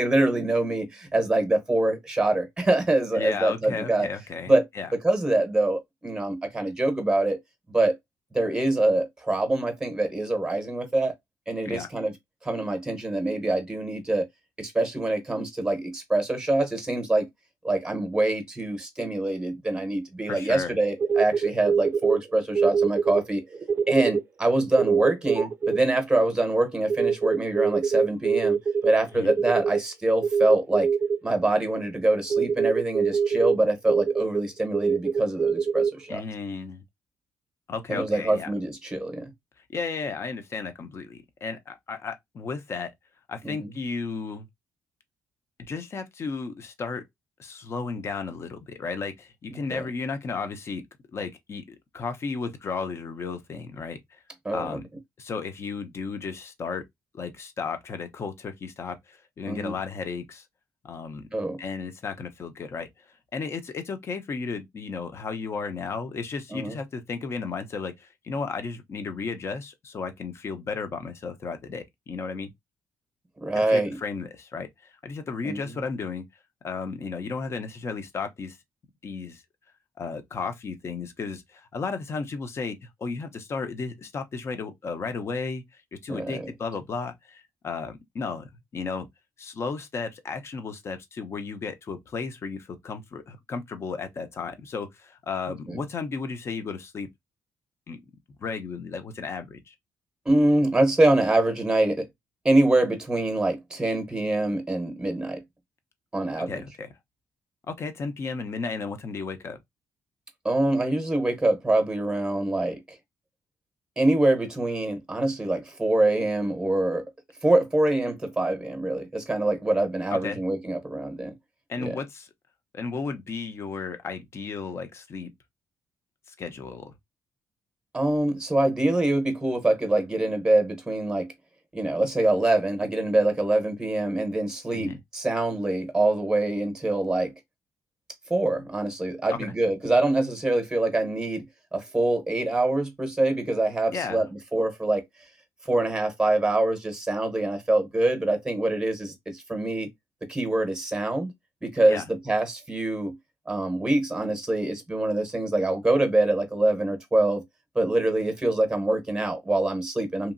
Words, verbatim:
They literally know me as, like, the four-shotter as as Yeah, that type okay, of guy. okay, okay. But Yeah. because of that, though, you know, I kinda joke about it, but there is a problem, I think, that is arising with that, and it is Yeah. kind of coming to my attention that maybe I do need to especially when it comes to, like, espresso shots, it seems like like I'm way too stimulated than I need to be. For Like, sure. yesterday, I actually had, like, four espresso shots in my coffee, and I was done working, but then after I was done working, I finished work maybe around, like, seven p m, but after Mhm. that that, I still felt like my body wanted to go to sleep and everything and just chill, but I felt, like, overly stimulated because of those espresso shots. Mm. Okay, And it was, like, okay, hard for yeah. me to just chill, yeah. Yeah, yeah, yeah, I understand that completely, and I I I with that, I think Mhm. you just have to start slowing down a little bit, right? Like, you can never Okay. you're not gonna obviously c like, y coffee withdrawal is a real thing, right? Oh, Um, okay. so if you do just start like, stop, try to cold turkey stop, you're gonna get a Mhm. lot of headaches, um, Oh. and it's not gonna feel good, right? And it's it's okay for you to, you know, how you are now, it's just you just Uh-huh. have to think of it in a mindset like, "You know what? I just need to readjust so I can feel better about myself throughout the day." You know what I mean? That's how you have to Right. frame this, right? I just have to readjust what Mhm. I'm doing. Um, you know, you don't have to necessarily stop these these, uh, coffee things 'cause a lot of the times people say, "Oh, you have to start thi stop this right aw uh, right away. You're too addicted, Right. blah, blah, blah." Um, no, you know, slow steps, actionable steps to where you get to a place where you feel comfort comfortable at that time. So, um, Okay. what time do would you say you go to sleep, mm, regularly? Like, what's an average? Mm, I'd say on an average night, eh, anywhere between, like, ten p m and midnight, on Okay, average. okay. Okay, ten p m and midnight, and then what time do you wake up? Um, I usually wake up probably around, like, anywhere between, honestly, like, four a m or four four a m to five a m, really. That's kinda, like, what I've been Okay. averaging waking up around then. And Yeah. what's and what would be your ideal, like, sleep schedule? Um, so ideally, it would be cool if I could, like, get into bed between, like, you know, let's say eleven. I get into bed, like, eleven p m and then sleep Mhm. soundly all the way until, like, four, honestly. I'd be Okay. good 'cause I don't necessarily feel like I need a full eight hours per se because I have Yeah. slept before for, like, four and a half, five hours just soundly, and I felt good, but I think what it is, is it's for me, the key word is sound because Yeah. the past few, um, weeks, honestly, it's been one of those things, like, I'll go to bed at, like, eleven or twelve, but literally, it feels like I'm working out while I'm sleeping. I'm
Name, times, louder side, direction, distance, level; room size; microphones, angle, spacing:
voice 1, 0.0-4.1 4.5-4.6 5.0-7.4 7.7-8.0 8.3-11.1 11.5-12.1 12.4-14.3 14.6-17.3 17.6-23.4 23.9-30.9 31.2-36.2 37.9-39.3 43.4-43.7 49.5-49.8 54.4-54.7 59.5-59.8 61.3-61.6 66.5-66.8 73.4-74.0 75.4-75.8 86.1-86.5 95.7-95.8 100.3-102.1 102.4-105.4 106.1-106.6 110.4-113.0 114.0-117.0 117.4-121.3 121.8-122.0 127.9-131.3 131.7-137.3 138.3-141.4 141.7-145.0 145.7-149.9 150.3-151.3 151.6-153.1 153.5-157.4 157.7-160.3, right 2 dB, 10° right, 0.8 m, -25 dB
voice 2, 3.1-4.9 11.6-11.9 20.3-20.7 29.1-29.3 36.1-36.8 37.7-38.5 39.7-42.9 43.3-44.5 45.7-47.0 47.4-50.8 51.1-51.6 51.9-54.2 54.5-54.8 55.2-56.8 57.1-60.4 60.8-61.3 61.6-62.9 63.3-72.5 73.5-76.2 76.6-78.6 79.0-79.4 80.0-89.1 89.4-97.1 97.9-98.0 98.4-99.7 106.4-106.9 107.7-109.6 120.1-120.4 121.7-122.3 122.7-125.3 126.3-126.9 134.7-135.0 139.4-139.5 143.9-144.2 151.9-152.1, left 4 dB, 45° left, 0.6 m, -34 dB
sound 1, 20.9-22.3 22.5-23.2 23.5-24.2 24.8-25.8 26.9-28.9 29.3-29.8 30.2-31.3 32.3-33.6 33.9-34.4 34.7-35.9, right 6 dB, 35° right, 0.3 m, -24 dB
2.8 x 2.6 x 2.5 m
cardioid pair, 110°, 7 cm